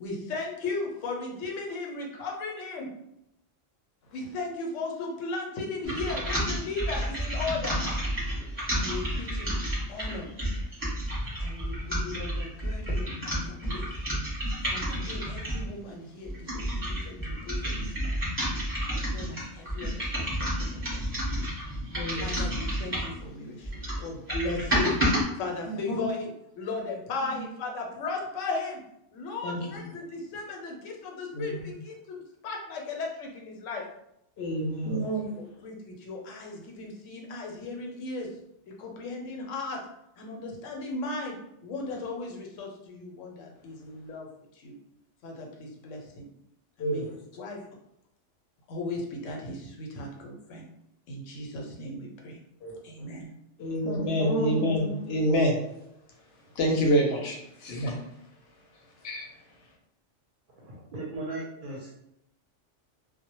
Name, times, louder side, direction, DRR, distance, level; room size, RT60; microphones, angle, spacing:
voice 1, 0.0-2.9 4.1-7.8 8.7-9.5 9.9-10.3 11.4-14.0 14.6-18.2 18.9-21.4 22.2-25.0 25.4-28.8 29.1-33.8 35.0-38.3 38.8-39.8 40.2-41.4 41.6-44.3 44.5-44.7 45.2-46.3 46.8-47.6 48.7-50.7 51.1-52.4 52.8-53.3, left 3 dB, 90° left, 0 dB, 0.9 m, -36 dB
sound 1, 5.8-15.7 16.2-23.2 23.6-25.2, equal, 10° right, 0.8 m, -30 dB
voice 2, 21.9-22.5 24.4-24.6 25.7-26.0 27.3-27.4 29.4-29.6 31.3-31.6 34.4-35.3 46.8-47.1 52.6-52.8 53.6-55.6 56.6-58.0 59.0-59.3, equal, 65° left, 0 dB, 0.7 m, -27 dB
voice 3, 60.6-61.9, right 2 dB, 55° right, -4 dB, 0.6 m, -37 dB
2.1 x 2.0 x 2.8 m, 0.79 s
omnidirectional pair, 1.3 m